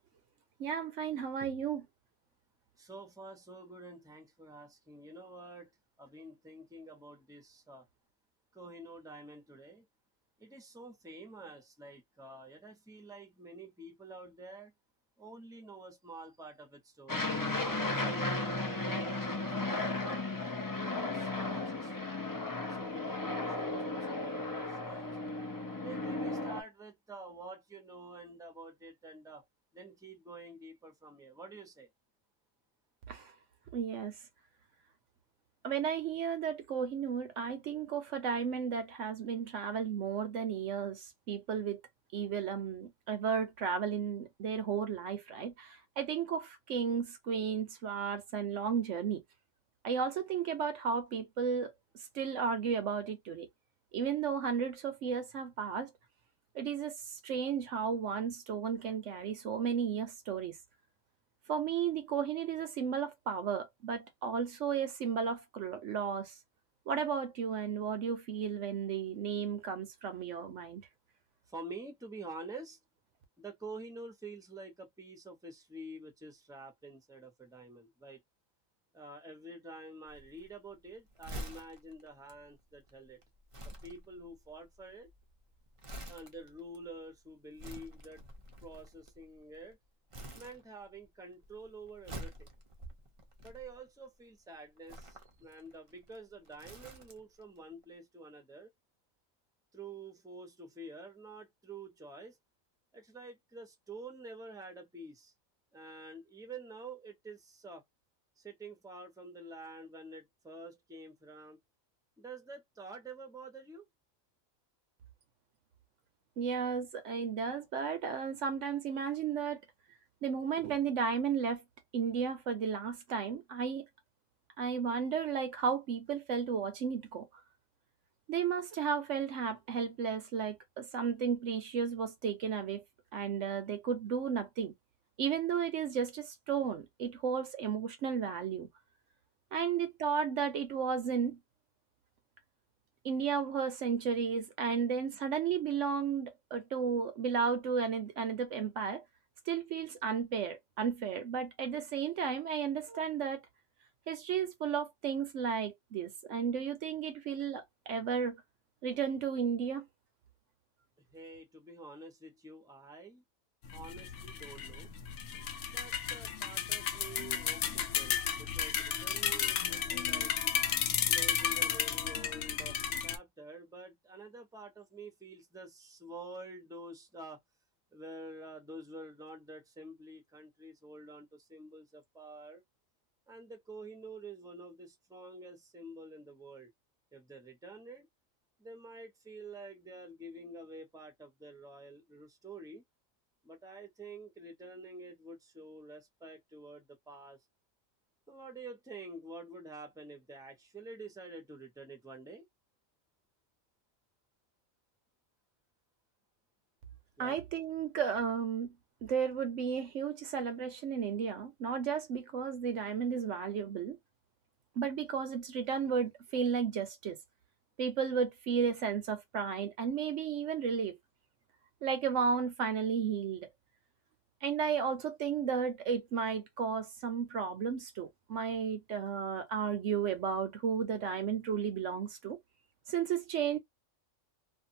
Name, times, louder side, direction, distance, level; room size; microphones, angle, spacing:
voice 1, 0.6-1.9 33.1-33.3 33.7-34.2 35.6-41.8 42.1-49.2 49.8-51.7 52.1-53.5 53.9-55.9 56.5-60.5 61.5-66.4 66.9-70.8 116.4-119.6 120.2-121.6 121.9-123.9 124.6-127.3 128.3-132.8 133.1-134.7 135.2-138.7 139.5-141.4 143.0-149.0 149.5-153.4 154.1-158.4 158.8-159.8 207.2-208.7 209.0-214.0 214.8-217.2 217.8-220.9 221.8-223.5 224.4-232.4 232.9-233.6, right 7 dB, 70° right, 1.0 m, -33 dB
voice 2, 2.8-5.7 6.0-7.9 8.5-9.9 10.4-14.7 15.2-18.9 19.3-22.2 22.7-25.2 25.8-29.4 29.7-31.9 71.5-72.8 73.4-78.2 78.9-83.2 83.8-85.1 86.1-88.2 88.6-89.8 90.3-92.5 93.4-98.7 99.7-102.4 102.9-105.3 105.7-107.8 108.4-111.6 112.2-113.9 161.1-163.2 163.7-164.9 165.7-170.3 171.1-172.8 173.0-177.4 177.9-182.6 183.3-186.7 187.1-188.1 188.6-192.8 193.4-197.4 198.3-202.5 207.2-207.4, right 2 dB, 5° right, 0.8 m, -48 dB
Aircraft, 17.1-26.6, left 2 dB, 25° left, 0.5 m, -35 dB
Crumpling crinkling, 80.1-89.7 90.1-91.1 91.3-94.1 94.8-97.4 97.7-97.8, equal, 35° right, 0.6 m, -48 dB
sound 1, 163.6-173.2, left 9 dB, 70° left, 0.8 m, -33 dB
2.6 x 2.5 x 2.6 m
omnidirectional pair, 1.3 m